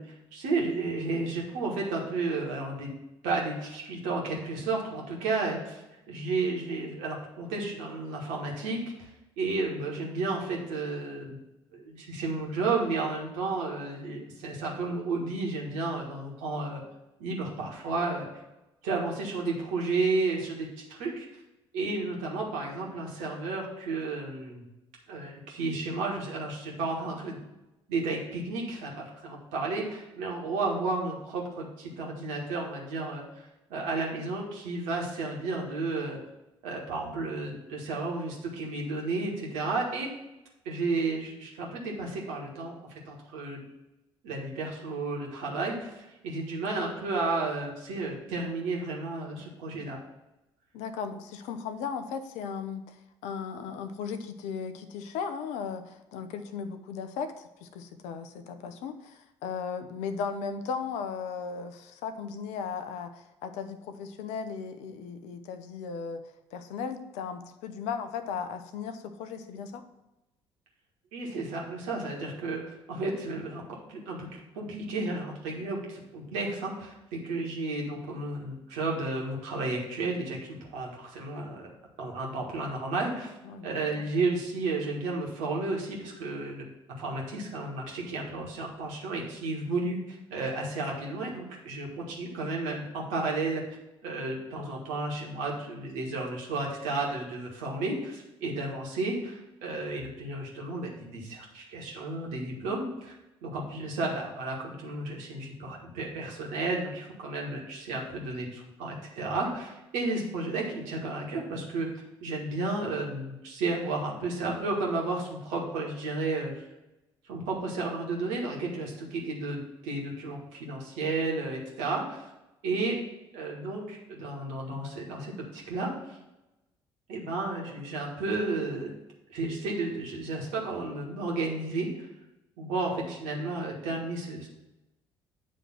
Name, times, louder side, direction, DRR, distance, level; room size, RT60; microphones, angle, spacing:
voice 1, 0.0-2.9 3.2-5.8 6.1-9.1 9.4-11.4 11.7-16.8 17.2-18.3 18.8-21.3 21.7-24.6 25.1-27.4 27.9-36.2 36.6-40.1 40.6-42.7 43.0-43.7 44.2-50.0 71.1-73.6 73.9-81.7 82.0-83.4 83.6-86.7 87.0-93.6 94.0-103.2 103.4-111.9 112.2-116.5 117.3-122.2 122.6-123.0 123.3-126.2 127.1-128.9 129.3-132.1 132.6-134.5, right 3 dB, 65° right, -2 dB, 1.6 m, -32 dB
voice 2, 50.7-66.2 66.5-69.8 83.4-84.1, left 6 dB, 60° left, 9 dB, 0.6 m, -36 dB
9.0 x 3.2 x 5.8 m, 0.95 s
figure-of-eight pair, 50°, 13 cm